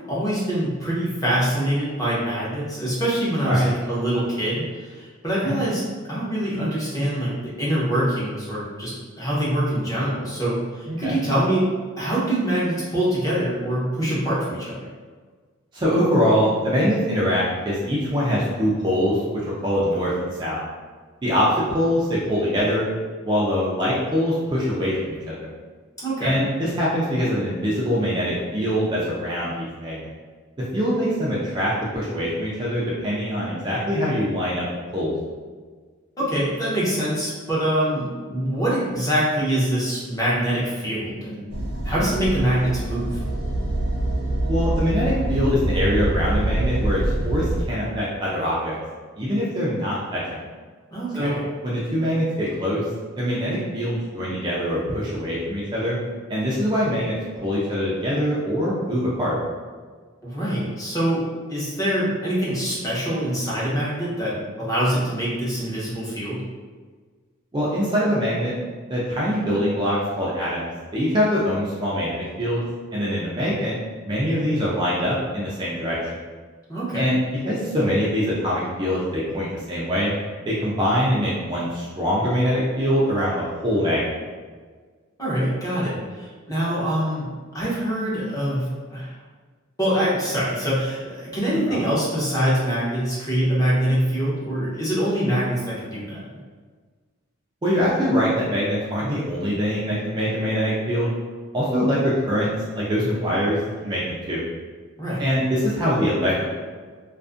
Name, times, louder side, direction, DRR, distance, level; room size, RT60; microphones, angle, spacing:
voice 1, 0.1-5.8 6.1-11.7 12.0-14.8 26.0-26.4 36.2-41.5 41.8-43.2 50.9-51.4 60.2-61.2 61.5-66.4 76.7-77.1 85.2-89.1 89.8-96.2 105.0-105.2, right 1 dB, 15° left, -7 dB, 0.7 m, -24 dB
voice 2, 10.9-11.2 15.7-20.1 20.4-20.6 21.2-22.8 23.2-25.5 26.2-30.1 30.7-34.6 34.9-35.1 44.5-48.8 49.2-50.4 51.1-51.4 51.6-52.9 53.2-56.0 56.3-59.4 67.5-68.5 68.9-72.6 72.9-73.7 74.0-76.2 76.9-77.2 77.5-80.1 80.4-84.1 91.7-91.8 97.6-101.1 101.5-103.6 103.8-104.4 105.2-106.4, equal, 20° right, -7 dB, 0.4 m, -23 dB
sound 1, 41.5-47.6, right 1 dB, 80° right, 0.5 m, -25 dB
2.5 x 2.4 x 2.4 m, 1.5 s
head